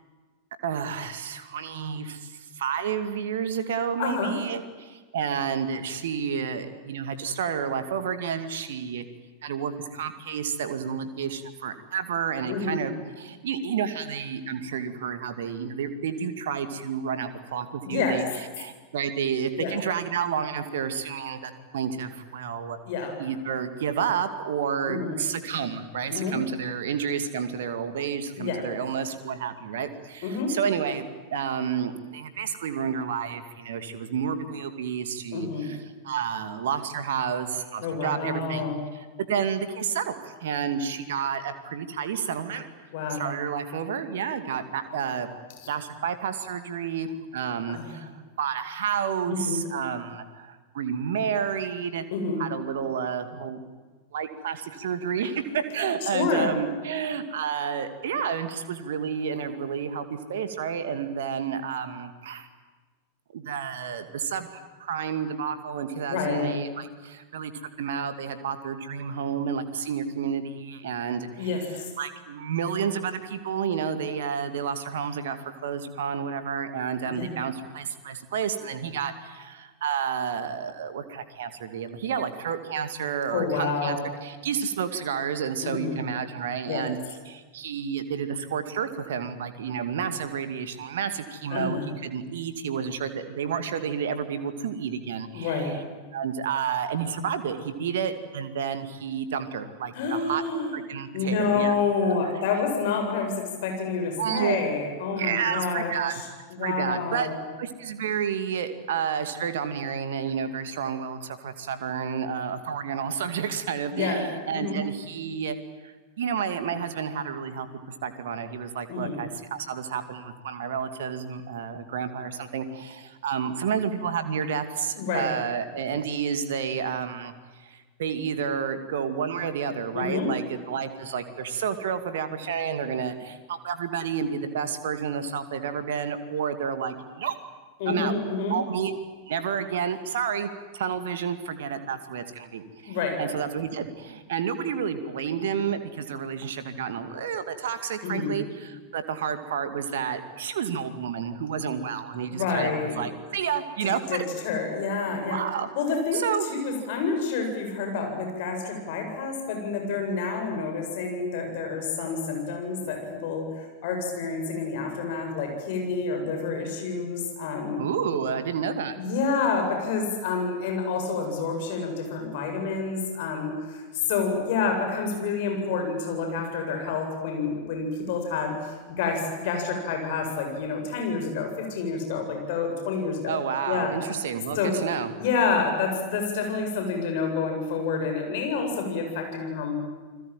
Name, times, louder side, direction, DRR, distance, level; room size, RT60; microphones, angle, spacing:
voice 1, 0.6-9.0 9.4-18.2 18.6-22.8 23.2-38.7 38.9-42.7 43.1-45.4 45.7-48.1 48.4-52.0 52.4-53.6 54.1-62.5 63.3-67.5 67.8-71.6 72.0-87.0 87.3-95.8 96.1-100.4 100.7-101.8 104.2-104.6 105.1-106.1 106.6-107.3 107.6-115.6 115.8-117.7 118.0-137.3 137.9-138.1 138.5-138.9 139.3-154.2 155.1-155.7 156.1-156.5 167.8-169.0 183.3-185.1, right 7 dB, 60° right, 9 dB, 2.3 m, -30 dB
voice 2, 4.0-4.3 12.5-12.8 17.8-18.2 19.6-19.8 22.9-23.2 24.9-25.2 26.1-26.4 28.4-28.6 30.2-30.5 35.3-35.7 37.8-38.8 42.9-43.3 47.7-47.9 49.3-49.6 52.1-52.4 56.0-56.6 66.1-66.5 71.4-71.9 77.1-77.3 83.3-84.0 85.6-86.0 86.7-86.9 91.5-91.9 95.3-95.7 99.9-100.7 101.1-107.4 113.9-114.3 114.5-114.8 118.9-119.2 125.0-125.3 129.9-130.3 137.8-138.6 142.9-143.2 148.0-148.3 152.3-153.0 154.1-155.4 155.7-167.8 169.0-183.4 183.7-183.9 184.6-184.8 185.2-189.7, left 5 dB, 50° left, 3 dB, 7.7 m, -28 dB
29.5 x 22.0 x 9.2 m, 1.4 s
figure-of-eight pair, 90°, 0 cm